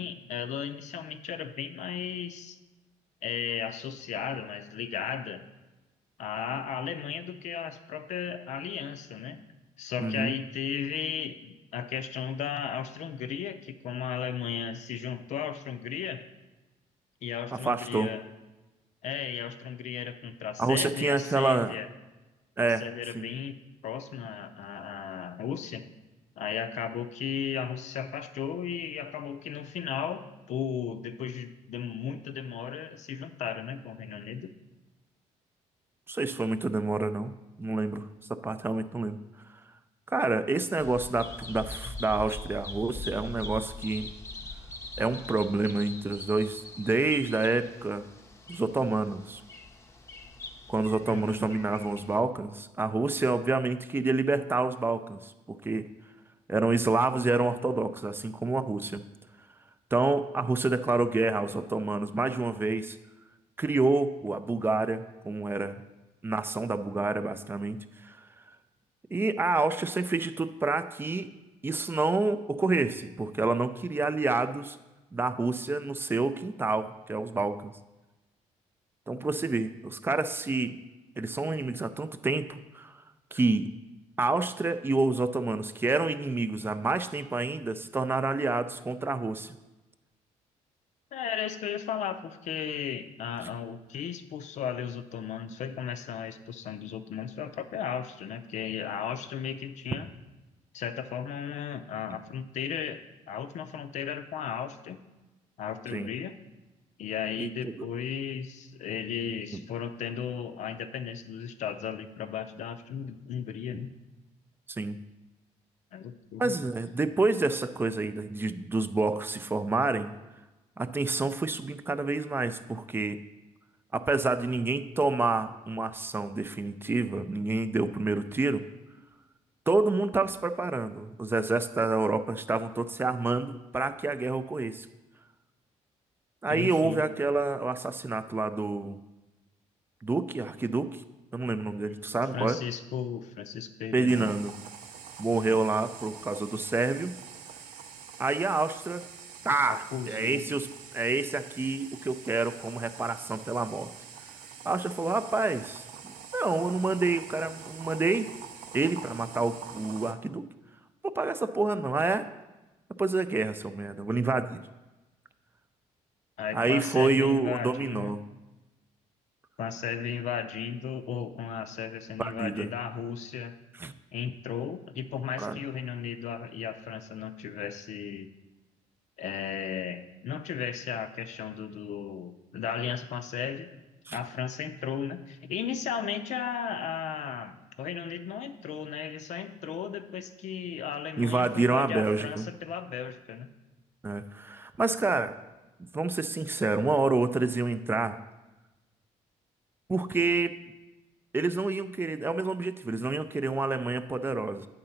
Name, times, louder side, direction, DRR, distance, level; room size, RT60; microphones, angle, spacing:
voice 1, 0.0-2.6 3.2-5.4 6.2-9.5 9.8-16.3 17.2-18.2 19.0-21.9 22.6-23.6 23.8-25.9 26.4-34.5 51.1-51.4 79.1-79.3 91.1-100.1 100.7-105.0 105.6-106.4 107.0-113.9 115.9-116.5 136.5-137.0 141.8-144.3 145.5-145.6 149.7-150.4 166.4-168.2 169.6-173.5 174.1-178.3 179.2-183.7 184.1-193.5, left 8 dB, 65° left, 10 dB, 0.6 m, -35 dB
voice 2, 10.0-10.3 17.5-18.1 20.6-21.8 22.6-22.8 23.1-23.3 36.1-37.3 37.6-39.2 40.1-44.1 45.0-48.0 48.5-49.4 50.7-55.8 56.5-59.0 59.9-63.0 63.6-65.8 66.2-67.8 68.0-68.2 69.1-71.3 71.6-74.8 75.1-77.7 79.1-80.8 81.2-82.9 83.3-83.7 84.2-89.5 93.4-93.5 105.9-106.1 107.4-107.9 114.8-115.0 116.4-120.1 120.8-123.2 123.9-128.6 129.7-134.9 136.4-139.0 140.0-141.0 141.3-142.6 143.9-144.5 145.2-147.1 148.2-149.1 149.4-150.7 150.9-153.9 154.7-158.3 158.7-160.5 161.0-162.3 163.0-164.6 166.5-168.2 172.2-172.7 173.8-173.9 175.4-175.6 184.1-184.2 191.2-192.5 194.0-195.3 195.9-198.2 199.9-200.6 201.3-204.7, right 3 dB, 15° right, 11 dB, 0.4 m, -28 dB
Bird vocalization bird call bird song, 40.8-52.2, left 2 dB, 20° left, 0.7 m, -42 dB
sound 1, 144.1-160.1, right 7 dB, 85° right, 0.7 m, -45 dB
8.8 x 3.9 x 5.6 m, 1.1 s
cardioid pair, 105°, 13 cm